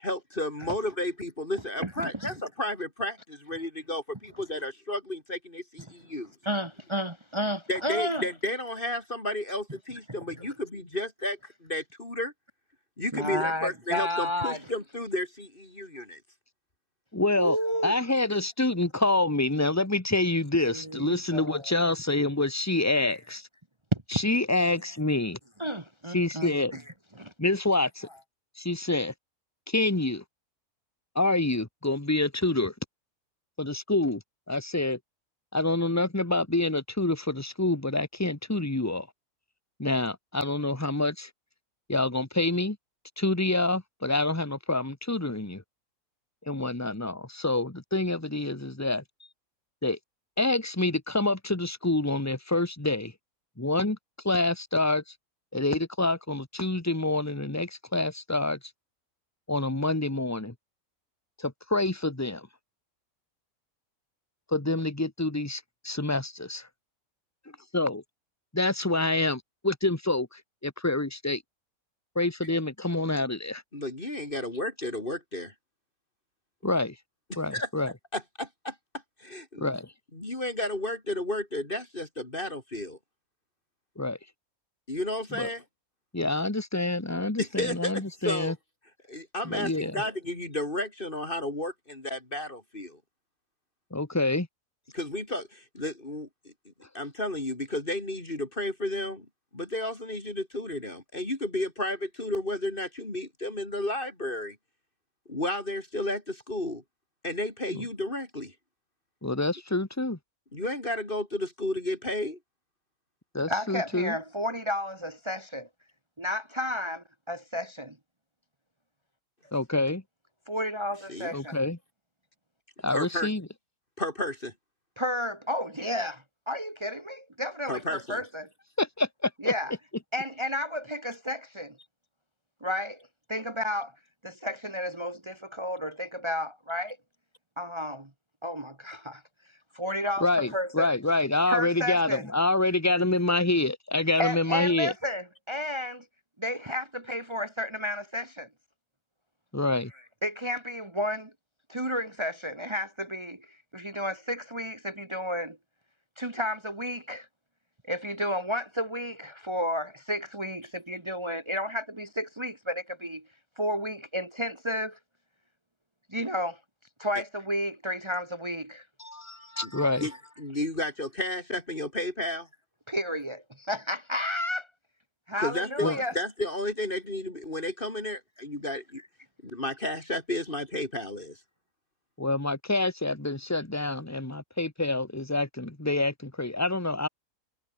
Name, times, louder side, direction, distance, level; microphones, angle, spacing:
voice 1, 0.0-6.3 7.7-12.3 13.0-16.2 73.7-75.5 77.3-77.7 78.1-78.8 79.2-79.7 80.1-83.0 84.9-85.6 87.4-88.5 89.1-93.0 94.9-99.3 99.5-104.6 105.3-106.8 107.2-108.5 110.5-112.4 121.1-121.3 122.9-123.3 124.0-124.5 127.7-128.2 169.6-169.7 170.0-170.1 170.4-172.5 175.4-179.0 179.4-181.4, left 1 dB, 35° left, 4.2 m, -32 dB
voice 2, 1.8-2.3 6.4-8.3 13.1-14.6 17.4-17.9 20.7-21.6 23.9-24.0 25.6-26.8 27.2-27.3 113.5-115.7 116.2-118.0 120.5-121.6 125.0-128.5 129.4-129.7 130.1-131.8 132.6-133.9 134.2-137.0 137.6-138.1 138.4-139.2 139.7-140.9 141.5-142.2 144.2-146.1 146.4-148.5 150.2-151.3 151.7-153.5 153.7-155.6 156.2-157.3 157.9-163.3 163.6-165.0 166.1-166.6 167.0-168.8 169.4-169.6 172.9-174.7 175.3-176.1, equal, 20° right, 1.7 m, -32 dB
voice 3, 17.1-17.6 17.8-23.5 24.1-25.4 26.1-26.8 27.4-28.1 28.6-29.1 29.7-30.2 31.2-32.7 33.6-34.2 34.5-35.0 35.5-39.1 39.8-41.3 41.9-42.8 43.2-45.6 46.5-49.0 49.8-50.0 50.4-53.1 53.6-54.0 54.2-55.0 55.5-58.6 59.5-60.5 61.4-62.5 64.5-66.7 67.7-68.0 68.5-71.4 72.2-73.6 76.6-77.0 77.4-77.9 79.6-79.9 84.0-84.2 85.3-85.5 86.1-88.5 89.4-90.0 93.9-94.5 107.7-107.8 109.2-110.2 113.3-114.2 119.5-120.0 121.3-121.8 122.8-123.4 128.8-129.5 140.2-144.9 149.5-149.9 169.0-170.1 175.8-176.0 182.2-187.1, left 2 dB, 10° left, 2.1 m, -27 dB
omnidirectional pair, 1.6 m